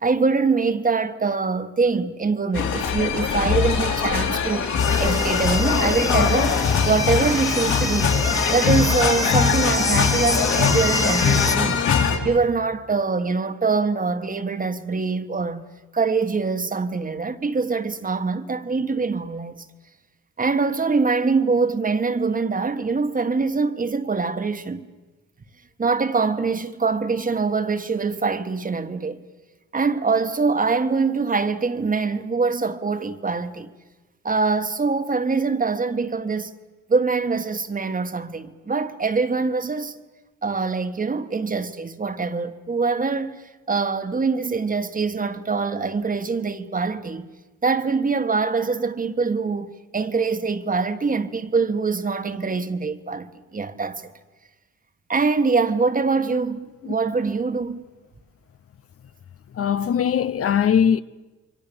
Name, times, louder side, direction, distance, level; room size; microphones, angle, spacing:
voice 1, 0.0-6.6 6.8-8.1 8.5-11.9 12.2-15.6 15.9-19.7 20.4-24.9 25.8-29.2 29.7-33.7 34.2-36.5 36.9-40.0 40.4-43.4 43.7-47.3 47.6-54.0 55.1-57.8, right 4 dB, 25° right, 1.6 m, -24 dB
sound 1, 2.5-12.2, left 6 dB, 70° left, 4.2 m, -21 dB
sound 2, 4.8-11.6, left 2 dB, 10° left, 1.4 m, -28 dB
voice 2, 59.5-61.0, left 8 dB, 50° left, 0.8 m, -20 dB
28.5 x 23.5 x 7.1 m
cardioid pair, 90°, 30 cm